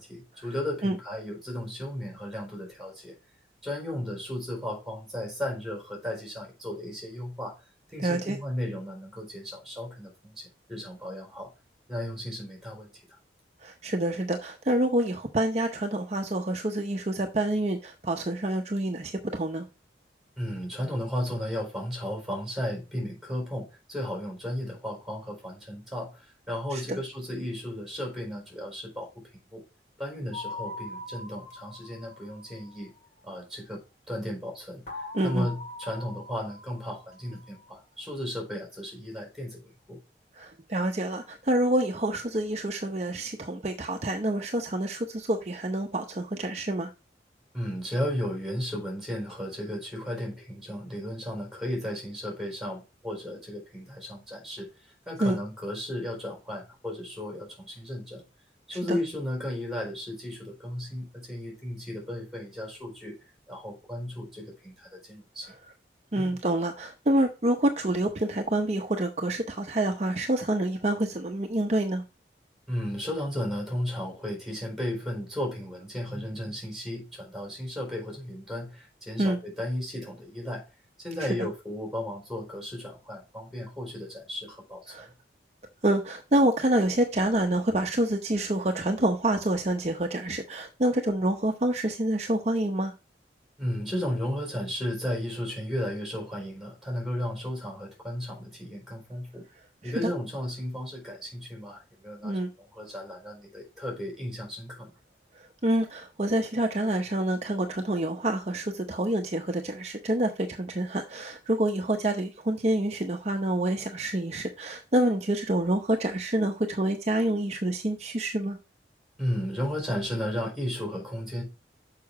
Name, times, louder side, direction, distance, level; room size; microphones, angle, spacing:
voice 1, 0.0-3.1 3.6-7.6 7.9-11.5 11.9-13.2 20.4-29.1 29.5-29.6 30.0-32.9 33.2-33.8 34.1-40.0 47.5-58.2 58.7-63.1 63.5-65.5 66.2-66.4 72.7-80.6 81.0-85.0 93.6-99.4 99.8-104.9 119.2-121.4, left 1 dB, ahead, 4.2 m, -34 dB
voice 2, 8.0-8.4 13.6-19.7 26.7-27.0 35.1-35.5 40.3-46.9 55.2-55.4 58.9-59.0 65.5-65.6 66.1-72.0 79.2-79.4 81.2-81.3 84.9-85.1 85.8-92.9 99.8-100.1 102.2-102.5 105.3-118.6, right 1 dB, 35° right, 0.7 m, -27 dB
sound 1, 30.3-33.2 34.9-37.7, left 2 dB, 45° left, 2.2 m, -42 dB
6.8 x 5.7 x 4.6 m
head